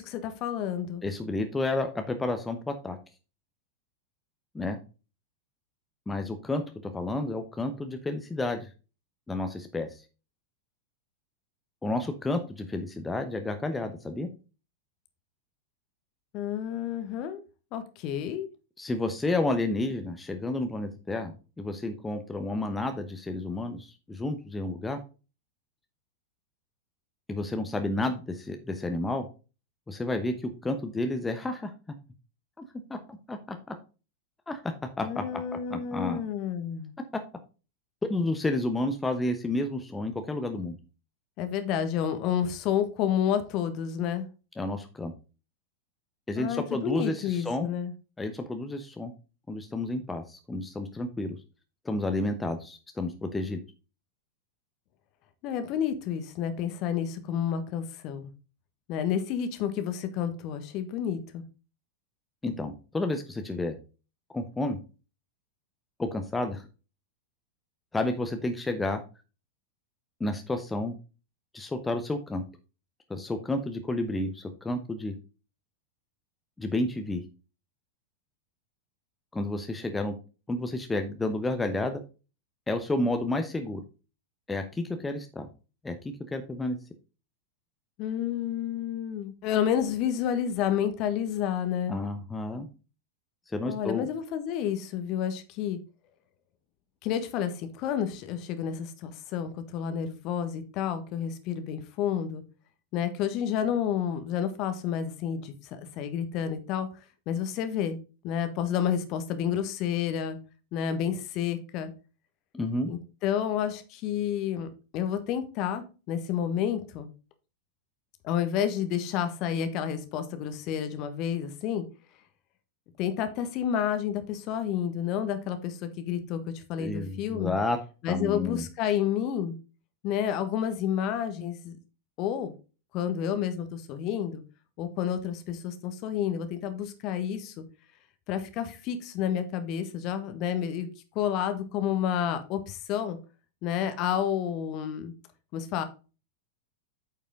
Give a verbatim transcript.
que você tá falando. Esse o grito era a preparação para o ataque. Né. Mas o canto que eu tô falando é o canto de felicidade da nossa espécie. O nosso canto de felicidade é gargalhada, sabia? Aham, ok. Se você é um alienígena chegando no planeta Terra e você encontra uma manada de seres humanos juntos em um lugar e você não sabe nada desse desse animal, você vai ver que o canto deles é Hum. Todos os seres humanos fazem esse mesmo som em qualquer lugar do mundo. É verdade, é um é um som comum a todos, né. É o nosso canto. A gente só Ai, que produz bonito esse isso, som né. a gente só produz esse som quando estamos em paz, quando estamos tranquilos, estamos alimentados, estamos protegidos. É bonito isso, né, pensar nisso como uma canção, né, nesse ritmo que você cantou, achei bonito. Então, toda vez que você estiver com fome ou cansada sabe que você tem que chegar na situação de soltar o seu canto, o seu canto de colibri, o seu canto de de bem-te-vi. Quando você chegar no quando você estiver dando gargalhada, é o seu modo mais seguro. "É aqui que eu quero estar, é aqui que eu quero permanecer". Hum, pelo menos visualizar, mentalizar, né. Aham. Se eu não Olha, mas eu estou vou fazer isso, viu, acho que que nem eu te falei, assim, quando che eu chego nessa situação que eu tô lá nervosa e tal, que eu respiro bem fundo, né, que hoje já não já não faço mais, assim, de sa sair gritando e tal, mas você vê, né, posso dar uma resposta bem grosseira, né, bem seca. Uhum. Então acho que eu vou tentar, nesse momento, ao invés de deixar sair aquela resposta grosseira de uma vez, assim, tentar ter essa imagem da pessoa rindo, não daquela pessoa que gritou que eu te falei do filme, mas eu vou Exatamente. buscar em mim, né, algumas imagens ou quando eu mesma tô sorrindo ou quando outras pessoas estão sorrindo, eu vou tentar buscar isso pra ficar fixo na minha cabeça já, né, meio que colado como uma opção, né, ao como se fala?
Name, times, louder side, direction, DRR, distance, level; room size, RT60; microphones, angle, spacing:
voice 1, 0.0-1.0 16.3-17.4 17.7-18.5 35.0-36.9 41.4-44.3 46.4-47.9 55.4-58.3 58.9-61.4 88.0-92.0 93.6-95.8 97.0-102.4 102.9-106.9 107.3-108.0 108.2-110.4 110.7-111.9 112.9-114.7 114.9-117.1 118.2-121.8 123.0-127.5 128.0-129.6 130.0-131.7 132.2-132.5 132.9-134.4 134.8-137.6 138.3-140.9 141.1-143.2 143.6-145.1 145.5-145.8, left 9 dB, 40° left, 9 dB, 1.3 m, -30 dB
voice 2, 1.0-3.0 4.5-4.8 6.1-8.7 9.3-10.0 11.8-14.3 18.8-25.0 27.3-29.3 29.9-31.7 32.9-33.7 34.5-35.4 35.7-36.2 38.0-40.8 44.6-45.1 46.3-47.7 48.2-49.1 49.5-51.4 51.8-53.6 62.4-63.8 64.3-64.8 66.0-66.7 67.9-69.0 70.2-71.0 71.5-72.4 73.1-75.1 76.6-77.2 79.3-80.1 80.5-82.0 82.7-83.8 84.5-85.5 85.8-86.8 91.9-92.7 93.5-94.1 112.5-112.9 126.8-127.8 128.1-128.7, left 2 dB, 10° left, 6 dB, 0.9 m, -31 dB
8.8 x 5.4 x 3.7 m, 0.32 s
figure-of-eight pair, 90°, 0 cm